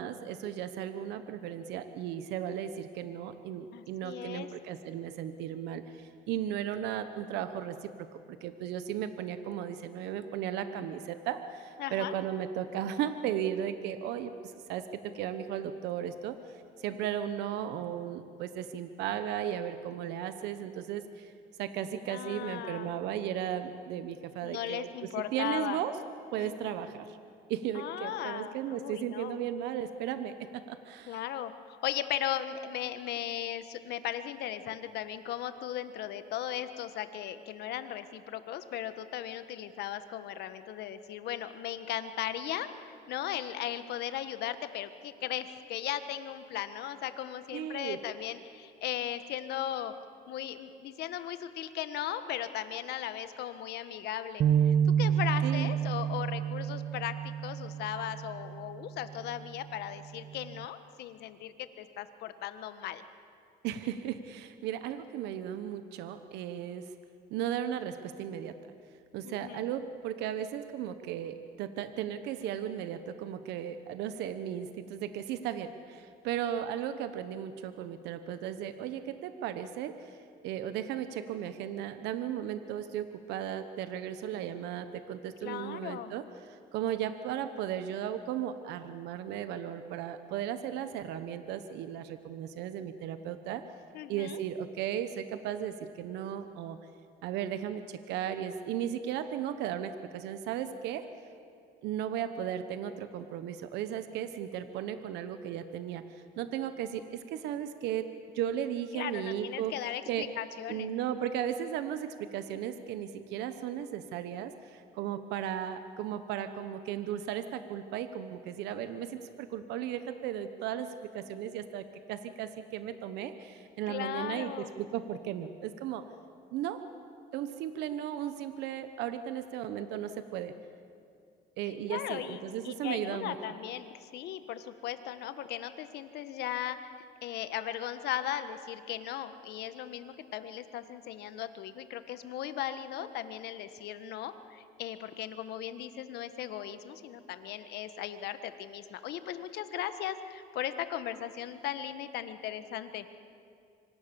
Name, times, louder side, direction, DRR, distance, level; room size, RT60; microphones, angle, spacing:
voice 1, 0.0-21.3 21.6-24.9 25.3-25.9 26.3-27.2 27.5-31.2 47.5-48.0 55.4-55.7 63.6-66.9 67.3-68.6 69.1-80.2 80.4-86.2 86.5-93.6 94.1-96.8 97.2-101.1 101.8-110.3 110.7-124.5 124.8-126.1 126.5-126.8 127.3-130.6 131.6-133.3, right 10 dB, 90° right, 10 dB, 1.1 m, -36 dB
voice 2, 3.7-4.5 11.8-12.1 22.1-23.0 24.4-25.8 26.4-26.8 27.7-29.4 31.1-49.9 50.3-63.0 69.2-69.6 85.4-86.1 93.9-94.4 108.9-110.9 123.9-124.7 131.7-136.9 137.2-153.0, left 11 dB, 75° left, 11 dB, 1.5 m, -37 dB
sound 1, 54.4-58.7 59.2-59.4 60.2-60.7, right 8 dB, 55° right, 0.9 m, -29 dB
26.0 x 25.0 x 7.1 m, 2.4 s
cardioid pair, 110°, 17 cm